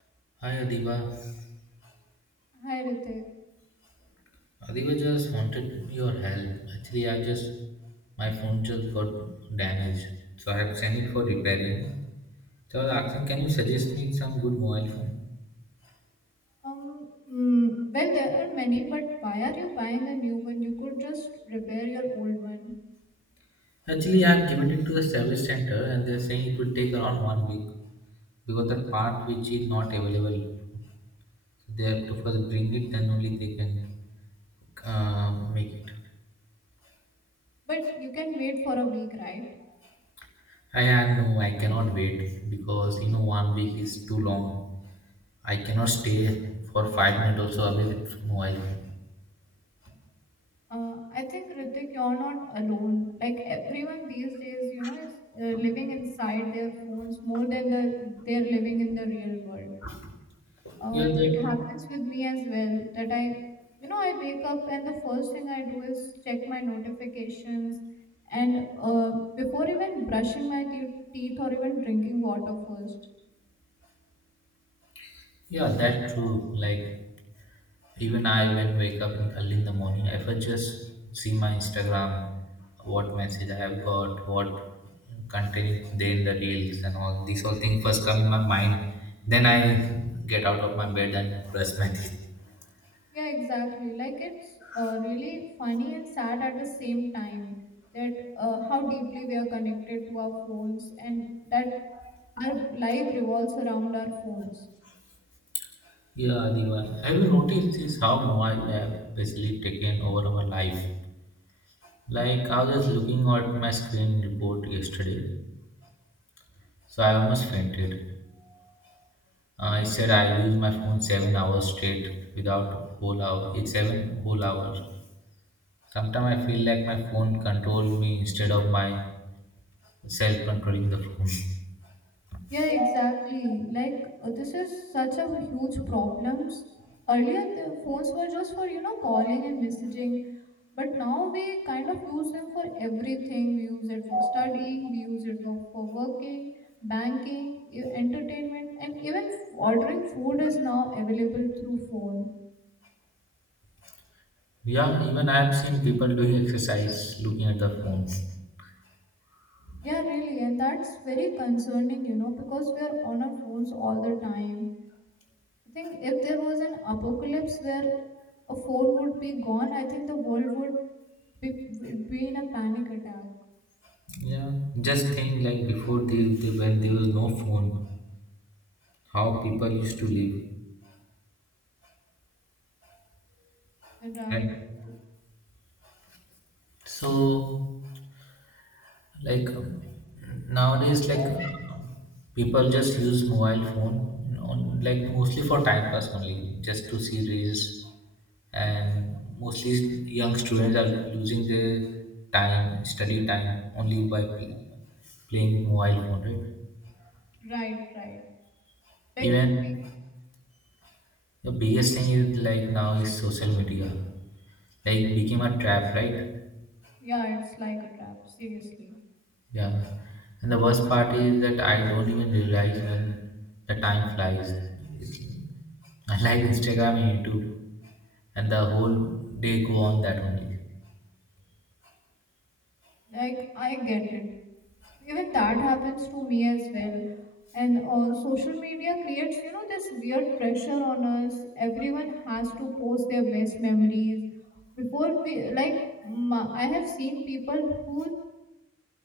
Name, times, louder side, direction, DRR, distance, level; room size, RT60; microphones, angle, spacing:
voice 1, 0.4-1.2 4.6-7.5 8.2-9.2 9.5-10.1 10.5-11.9 12.7-15.1 23.9-27.6 28.5-30.4 31.7-33.8 34.8-35.7 40.7-44.6 45.4-46.4 46.7-48.8 54.8-54.9 59.8-60.1 60.7-61.3 75.0-75.2 75.5-76.9 78.0-80.8 81.1-82.2 82.8-84.6 85.1-88.8 89.3-92.1 94.6-94.9 105.5-105.6 106.2-110.9 112.1-115.3 117.0-118.0 118.4-118.7 119.6-124.8 125.9-129.0 130.0-131.4 132.7-133.1 139.1-139.2 144.1-144.6 145.0-145.1 154.6-158.2 158.6-158.7 174.1-177.7 179.1-180.4 183.8-183.9 184.3-184.4 186.9-187.7 189.1-189.8 190.1-191.9 192.4-197.7 198.5-201.9 202.3-204.6 205.3-206.4 209.2-209.5 209.8-209.9 211.4-214.0 214.8-216.3 217.6-217.8 219.5-219.9 220.4-223.2 223.7-225.4 226.1-227.5 228.4-230.5, right 1 dB, 85° left, 2 dB, 5.3 m, -26 dB
voice 2, 2.6-3.2 16.6-22.7 37.7-39.4 50.7-59.7 60.8-63.3 63.8-67.7 68.3-70.9 71.1-72.9 76.2-76.3 93.1-94.3 94.7-97.5 97.9-101.2 101.5-101.7 102.4-104.5 132.5-133.9 134.2-136.6 137.1-140.2 140.8-146.5 146.8-152.3 159.8-164.6 165.7-167.9 168.5-170.8 171.4-173.2 184.0-184.5 191.1-191.4 207.4-208.2 209.2-209.3 209.6-209.7 217.0-218.9 233.1-234.3 235.0-237.0 237.5-244.2 244.7-245.8 246.0-248.1, equal, 50° left, 2 dB, 6.0 m, -29 dB
29.5 x 20.0 x 6.1 m, 0.92 s
head